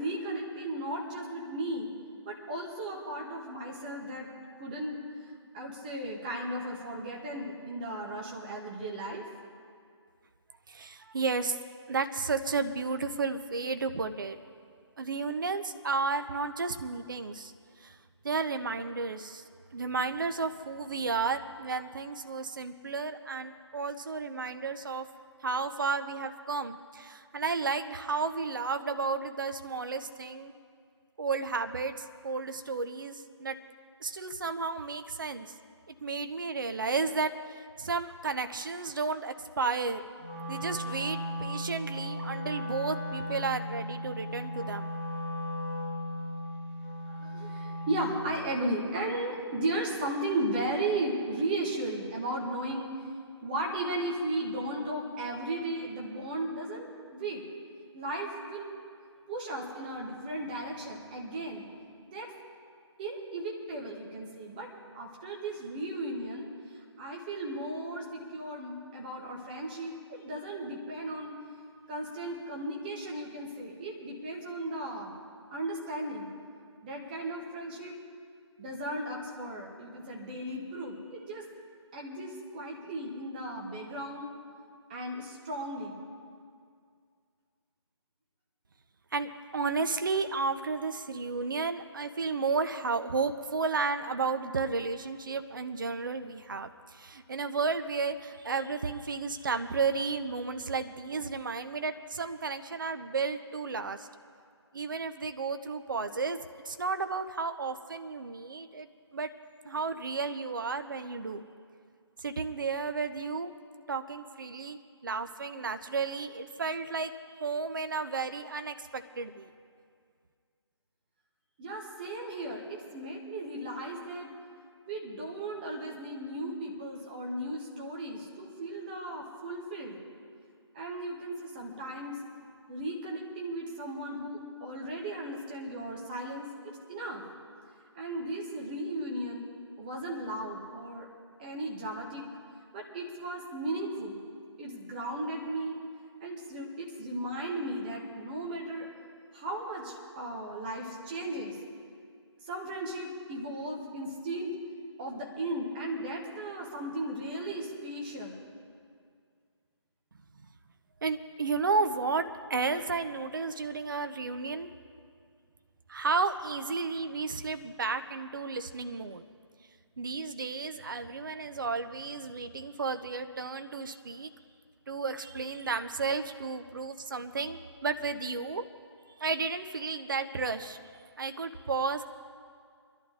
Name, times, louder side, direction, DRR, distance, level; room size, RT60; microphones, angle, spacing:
voice 1, 0.0-1.9 2.3-4.3 4.6-5.0 5.5-9.2 47.1-52.9 53.4-57.4 57.9-58.7 59.3-61.6 62.1-62.3 63.0-64.7 64.9-71.4 71.9-75.2 75.5-76.3 76.8-78.0 78.6-81.5 81.9-84.3 84.9-86.0 121.6-124.3 124.8-130.0 130.7-132.2 132.7-137.2 138.0-139.5 139.8-141.1 141.4-142.3 142.7-144.2 144.6-145.8 146.2-148.9 149.3-151.6 152.4-154.6 155.0-158.4, right 1 dB, 20° right, -2 dB, 1.6 m, -35 dB
voice 2, 10.7-11.6 11.9-14.4 15.0-17.5 17.8-18.0 18.2-19.4 19.7-25.1 25.4-30.5 31.2-33.6 34.0-35.5 35.9-40.1 40.5-44.9 89.1-104.1 104.7-106.4 106.6-109.3 109.6-111.5 112.2-113.5 113.9-119.5 161.0-164.7 165.9-169.2 170.0-174.3 174.9-178.6 179.2-180.8 181.2-182.0, right 4 dB, 45° right, 9 dB, 0.7 m, -32 dB
Wind instrument woodwind instrument, 40.2-48.2, equal, 25° left, 2.5 m, -36 dB
25.5 x 11.5 x 3.5 m, 2.2 s
figure-of-eight pair, 150°, 15 cm